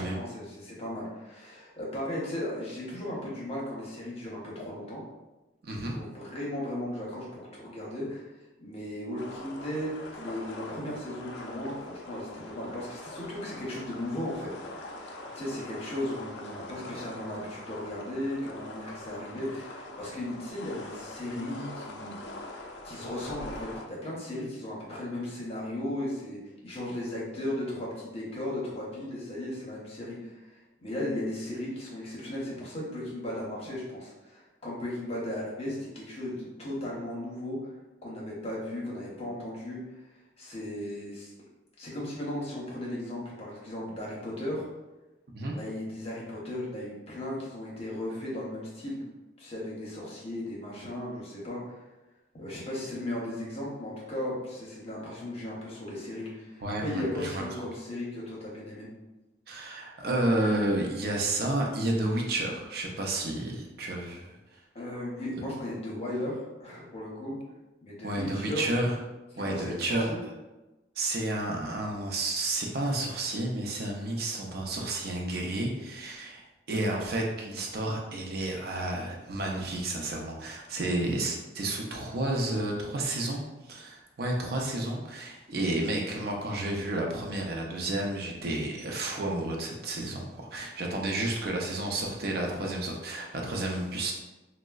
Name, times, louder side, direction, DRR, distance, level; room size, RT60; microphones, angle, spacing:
voice 1, 0.0-5.0 5.9-8.3 8.6-22.1 22.4-22.5 22.8-30.4 30.8-37.6 38.0-39.8 40.4-41.3 41.8-44.7 45.4-49.0 49.4-51.8 52.3-58.9 64.7-67.4 67.8-68.7 69.5-70.2, left 1 dB, 35° left, -5 dB, 0.8 m, -36 dB
voice 2, 5.6-5.9 45.3-45.5 56.6-57.4 59.5-64.3 68.0-68.9 69.4-70.1 71.0-76.4 76.7-94.1, right 1 dB, 60° right, 0 dB, 0.5 m, -31 dB
sound 1, 9.2-23.9, left 2 dB, 75° left, 0.4 m, -43 dB
3.5 x 2.0 x 2.3 m, 1.1 s
head